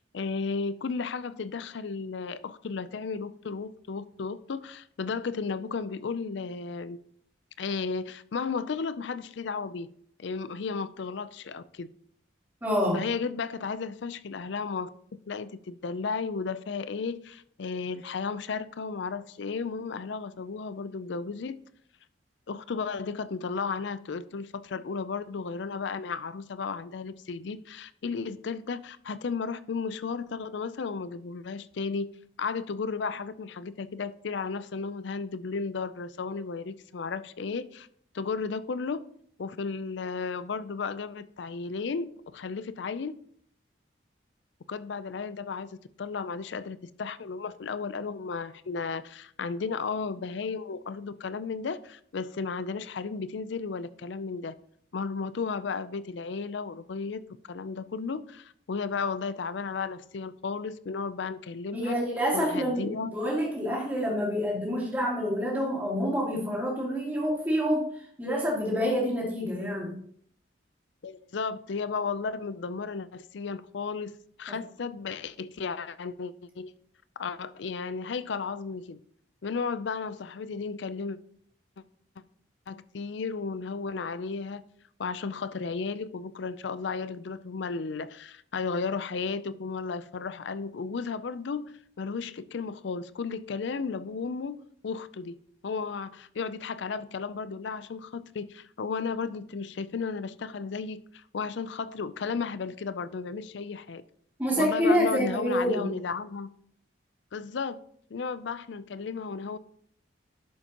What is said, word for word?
آه، كل حاجة بتتدخل، آه، أخته اللي هتعمل، أخته وأخته وأخته وأخته، لدرجة إن أبوه كان بيقول آه، آه، مهما تغلط محدش ليه دعوة بيها، آه، هي ما بتغلطش أو كده. فهي اه. جت بقى كانت عايزة تفشكل أهلها، ما وافقوش. لا أنت بتدلعي وده فيها إيه، آه، الحياة مشاركة ومعرفش إيه. المهم أهلها غصبوها برضو، اتجوزت. اخته بقى دي كانت مطلعه عنها طول طول الفتره الاولى برضو، غيرانه بقى مع عروسه بقى وعندها لبس جديد. ايه الاسدال ده، هتم اروح بيه مشوار تاخده مثلا وما اجيبهولهاش تاني. قعدت تجر بقى حاجات من حاجتها كده كتير على نفس النمط، هاند بلندر، صواني بايركس، ما اعرفش ايه، تجر ده كله. وفي ال برضو بقى جابت عيلين وخلفت عيل. وكانت بعد العيل ده بقى عايزة تتطلع، معلش قادرة تستحمل. هما في الأول قالوا هما احنا عندنا اه بهايم وأرض وكلام من ده، بس ما عندناش حريم بتنزل ولا الكلام من ده. مرمطوها بقى في بيت العيلة ورغيت والكلام ده كله. وهي بقى والله تعبانة بقى نفسيا خالص، بنقعد بقى هي نكلمها للأسف ونهديها. لما بقولك الأهل لما بيقدموش دعم لأولادهم أو هما بيفرطوا ليهم فيهم، للأسف بتبقى هي دي النتيجة يعني. بالظبط، هي بقى والله متدمرة نفسيا خالص، خست بقت يعني ع- يعني هيكل عظمي كده. بنقعد بقى أنا وصاحبتي دي نكلمها كتير ونهون عليها، وعشان خاطر عيالك، وبكرة إن شاء الله عيالك دولت هما اللي هيغيروا حياتك، وهما اللي هيفرحوا قلبك. وجوزها برضو ملهوش في الكلمة خالص، كل الكلام لأبوه وأمه وأخته دي. هو يقعد يضحك عليها بالكلام برضو، لا عشان خاطري، هو أنا برضو أنت مش شايفين أنا بشتغل زيك، وعشان خاطري، وكلام أهبل كده برضو ما بيعملش أي حاجة. والله بقى مسكنات بنقعد زي ما نهون عليها بيقولوا. وندعمها. بالظبط، نقعد بقى احنا نكلمها ونهون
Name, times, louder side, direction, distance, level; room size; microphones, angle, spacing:
voice 1, 0.0-7.0 7.6-9.9 10.2-11.9 12.9-14.9 15.3-21.6 22.5-32.1 32.4-37.9 38.1-39.0 39.4-43.1 44.7-54.5 54.9-57.2 57.5-62.0 62.3-63.1 71.0-76.7 77.2-79.0 79.4-81.2 82.7-84.6 85.0-91.7 92.0-94.6 94.8-95.4 95.6-104.0 104.6-106.5 107.3-107.8 108.1-109.6, left 5 dB, 70° left, 0.4 m, -34 dB
voice 2, 12.6-13.0 61.7-70.0 74.5-74.6 104.4-105.9, equal, 15° right, 2.2 m, -27 dB
11.0 x 7.1 x 2.9 m
head